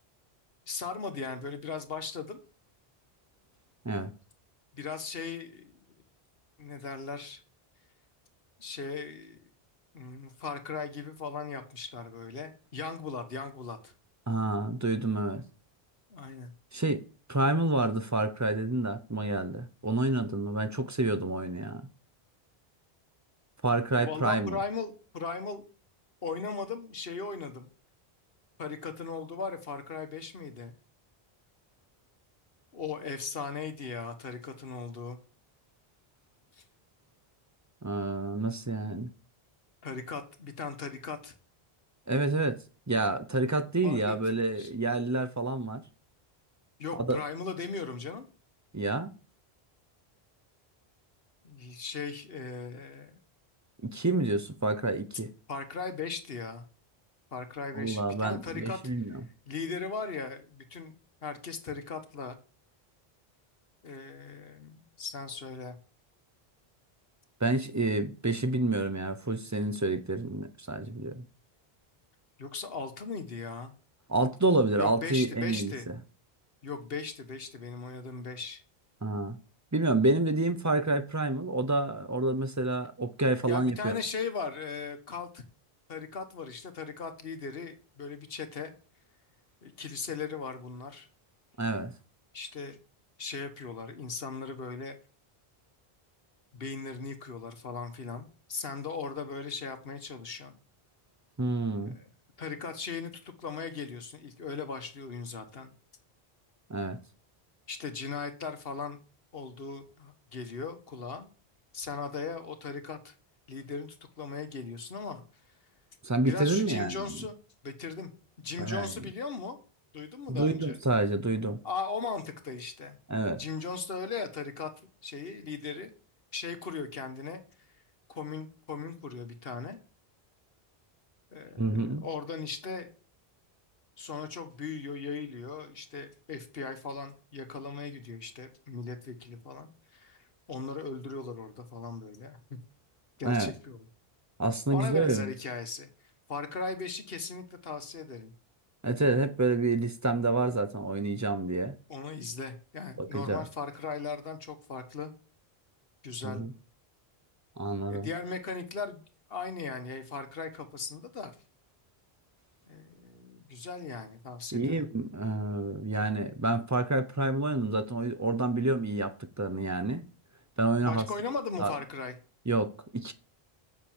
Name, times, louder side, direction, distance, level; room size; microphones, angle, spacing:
voice 1, 0.7-2.4 4.7-5.7 6.6-7.4 8.6-9.4 9.9-13.9 16.1-16.5 23.9-25.6 26.2-27.7 28.6-30.7 32.7-35.2 36.5-36.6 39.8-41.3 43.8-44.7 46.8-48.3 51.4-53.2 55.5-56.6 57.3-58.8 59.5-60.9 61.2-62.4 63.8-65.8 72.4-73.7 74.8-75.9 76.6-78.6 83.5-85.4 85.9-88.7 89.6-91.1 92.3-92.8 93.2-95.0 96.5-100.6 101.8-102.1 102.4-105.7 107.7-109.0 109.3-111.3 111.7-113.1 113.5-115.2 116.2-117.4 117.6-118.1 118.4-119.6 119.9-120.8 121.6-123.0 123.4-124.7 125.0-125.9 126.3-127.4 128.1-129.8 131.3-132.9 134.0-140.2 140.5-142.6 143.2-143.8 144.7-145.9 146.3-148.3 151.9-155.1 156.0-156.5 157.9-159.0 159.3-161.4 162.7-164.8 170.8-172.1, left 5 dB, 70° left, 1.4 m, -38 dB
voice 2, 14.3-15.4 16.7-17.0 17.3-21.9 23.6-24.6 37.8-39.1 42.1-42.6 42.9-45.8 46.9-47.2 48.7-49.1 53.8-55.3 57.7-59.2 67.4-71.2 74.1-75.9 79.0-79.4 79.7-84.0 91.6-91.9 101.4-102.0 106.7-107.0 116.0-117.2 118.6-118.9 120.3-121.6 123.1-123.4 131.6-132.0 143.2-143.5 144.4-145.3 148.8-151.8 153.0-153.4 156.2-156.5 157.6-158.1 164.5-170.0 170.6-171.1 171.6-171.7 172.5-173.1, right 2 dB, 20° right, 0.7 m, -28 dB
7.4 x 6.8 x 7.1 m
omnidirectional pair, 1.0 m